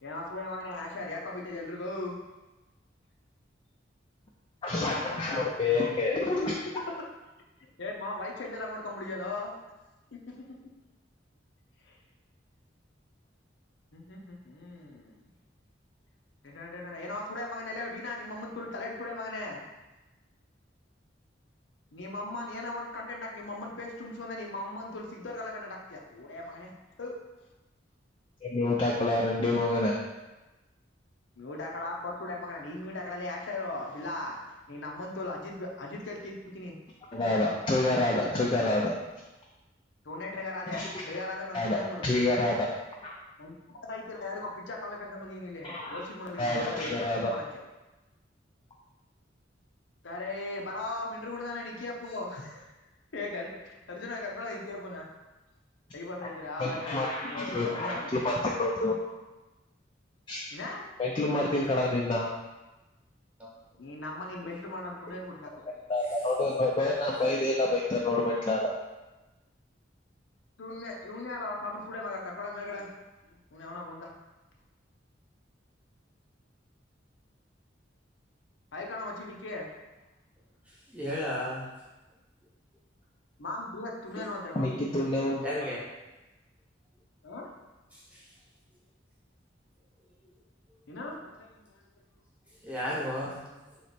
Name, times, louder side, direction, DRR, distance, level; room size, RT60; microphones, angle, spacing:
voice 1, 0.0-2.2 4.7-6.0 7.8-9.6 10.1-10.4 11.8-12.0 13.9-15.3 16.4-19.6 21.9-27.2 31.4-34.4 34.7-36.8 37.2-37.6 40.0-42.1 43.4-47.4 50.0-52.7 53.1-55.1 55.9-58.1 58.4-58.5 60.5-60.8 63.7-65.6 70.6-72.9 73.2-74.1 78.7-79.7 83.4-84.7 87.2-87.5 90.9-91.7, left 2 dB, 80° left, -1 dB, 0.7 m, -38 dB
voice 2, 4.6-6.6 28.4-29.9 37.1-38.9 40.7-40.9 41.5-42.7 43.0-43.1 45.6-46.0 46.4-47.3 56.6-58.3 58.6-59.2 60.3-60.4 61.0-62.3 65.9-68.7 84.6-85.4, left 2 dB, 25° left, -3 dB, 0.4 m, -28 dB
voice 3, 80.7-81.7 85.4-85.9 87.9-88.2 92.6-93.6, left 1 dB, 5° right, -7 dB, 1.0 m, -34 dB
3.1 x 3.0 x 4.1 m, 1.1 s
head